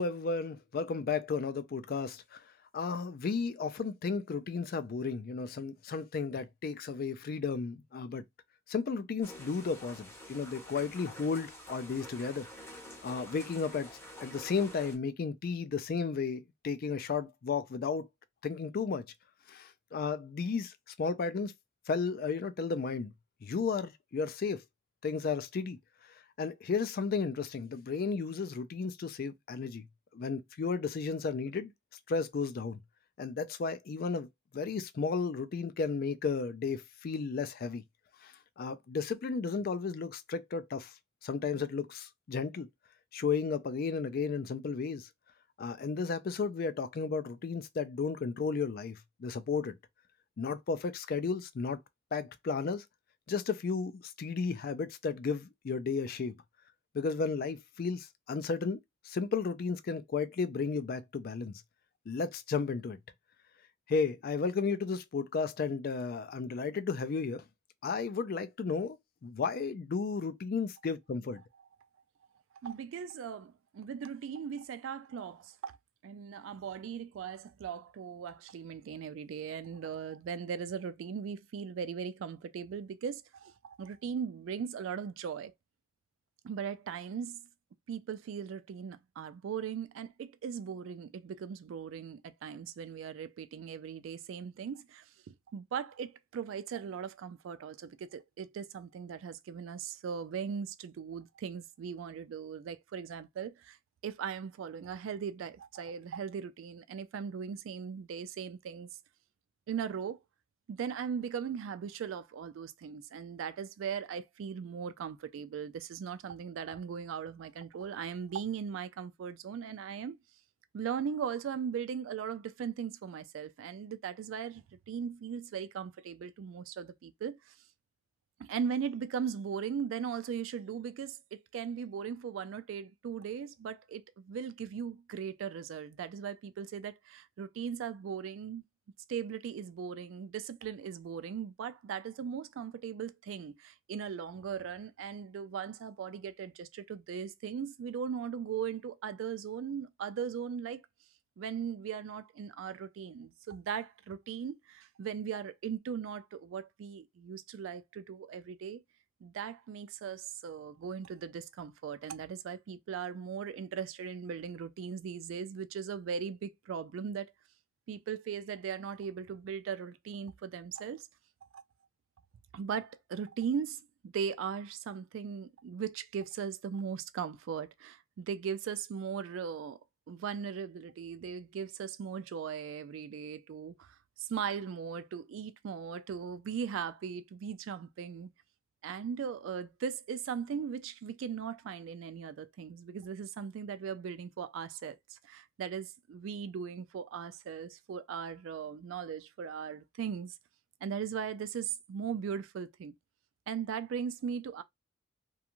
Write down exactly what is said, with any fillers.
Everyone, welcome back to another podcast. Uh, we often think routines are boring, you know, some something that takes away freedom. Uh, but simple routines do the opposite. You know, they quietly hold our days together. Uh, waking up at at the same time, making tea the same way, taking a short walk without thinking too much. Uh, these small patterns fell, uh, you know, tell the mind you are you are safe. Things are steady. And here is something interesting: the brain uses routines to save energy. When fewer decisions are needed, stress goes down. And that's why even a very small routine can make a day feel less heavy. Uh, discipline doesn't always look strict or tough. Sometimes it looks gentle, showing up again and again in simple ways. Uh, in this episode, we are talking about routines that don't control your life, they support it. Not perfect schedules, not packed planners, just a few steady habits that give your day a shape. Because when life feels uncertain, simple routines can quietly bring you back to balance. Let's jump into it. Hey, I welcome you to this podcast and uh, I'm delighted to have you here. I would like to know, why do routines give comfort? Because um, with routine we set our clocks, and our body requires a clock to actually maintain every day. And uh, when there is a routine, we feel very very comfortable because routine brings a lot of joy. But at times people feel routine are boring, and it is boring. It becomes boring at times when we are repeating every day same things. But it provides a lot of comfort also, because it, it is something that has given us uh, wings to do the things we want to do. Like for example, if I am following a healthy lifestyle, healthy routine, and if I'm doing same day same things in a row, then I'm becoming habitual of all those things, and that is where I feel more comfortable. This is not something that I'm going out of my control. I am being in my comfort zone, and I am learning also. I'm building a lot of different things for myself, and that is why routine feels very comfortable to most of the people. And when it becomes boring, then also you should do, because it can be boring for one or ta- two days, but it will give you greater result. That is why people say that routines are boring, stability is boring, discipline is boring, but that is the most comfortable thing in a longer run. And once our body get adjusted to these things, we don't want to go into other zone other zone like when we are not in our routine. So that routine, when we are into not what we used to like to do every day, that makes us uh, go into the discomfort. And that is why people are more interested in building routines these days, which is a very big problem that people face, that they are not able to build a routine for themselves. But routines, they are something which gives us the most comfort. They gives us more uh, vulnerability. They gives us more joy every day, to smile more, to eat more, to be happy, to be jumping. And uh, uh, this is something which we cannot find in any other things, because this is something that we are building for ourselves. That is we doing for ourselves, for our uh, knowledge, for our things. And that is why this is more beautiful thing. And that brings me to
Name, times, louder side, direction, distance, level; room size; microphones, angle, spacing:
voice 1, 0.0-2.2 2.7-8.2 8.7-12.5 13.0-13.9 14.2-18.1 18.4-19.0 19.5-21.5 21.9-23.1 23.4-24.6 25.0-25.8 26.4-29.8 30.1-31.7 32.1-32.8 33.2-34.3 34.5-37.8 38.2-40.9 41.2-42.7 43.1-45.1 45.6-49.8 50.4-51.8 52.1-52.8 53.3-56.3 56.9-58.8 59.1-61.5 62.1-63.0 63.9-67.4 67.8-69.0 69.2-71.4, left 5 dB, 50° left, 0.3 m, -33 dB
sound 1, 9.2-15.0, equal, 15° left, 0.8 m, -49 dB
voice 2, 72.6-75.8 76.0-85.5 86.4-87.4 87.9-95.0 95.5-103.8 104.0-108.9 109.7-110.2 110.7-120.2 120.7-127.4 128.4-138.6 139.1-150.8 151.4-158.8 159.2-167.3 167.9-171.0 171.5-171.6 172.5-179.8 180.1-183.9 184.2-188.3 188.8-200.3 200.8-202.9 203.5-204.6, right 7 dB, 85° right, 0.3 m, -38 dB
2.4 x 2.3 x 2.9 m
head